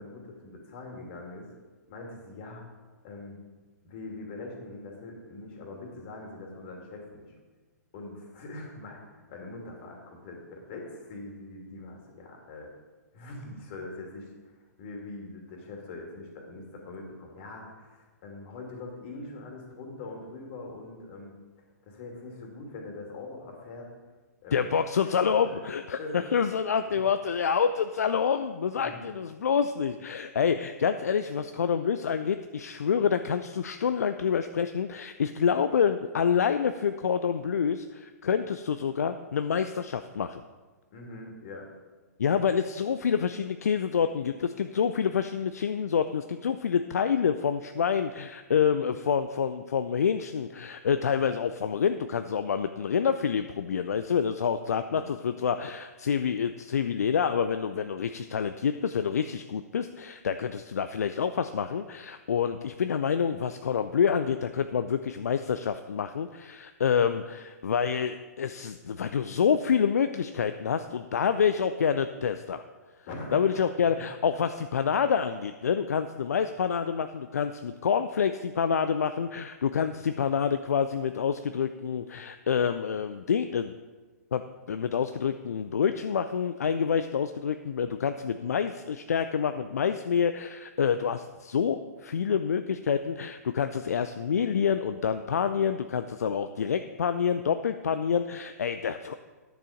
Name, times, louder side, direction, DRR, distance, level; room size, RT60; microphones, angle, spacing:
voice 1, 0.0-1.5 1.9-2.6 3.0-3.4 3.8-7.3 7.9-12.7 13.1-21.3 21.8-23.9 24.4-24.7 25.0-26.2 26.8-27.0 28.7-29.1 40.9-41.7 54.7-55.2 73.1-73.6 73.9-74.0 80.0-80.2, left 2 dB, 40° left, 1 dB, 2.6 m, -43 dB
voice 2, 24.5-40.4 42.2-72.6 73.3-83.7 84.3-84.4 84.7-99.1, left 7 dB, 65° left, 9 dB, 0.4 m, -27 dB
10.0 x 7.1 x 5.1 m, 1.3 s
figure-of-eight pair, 115°, 9 cm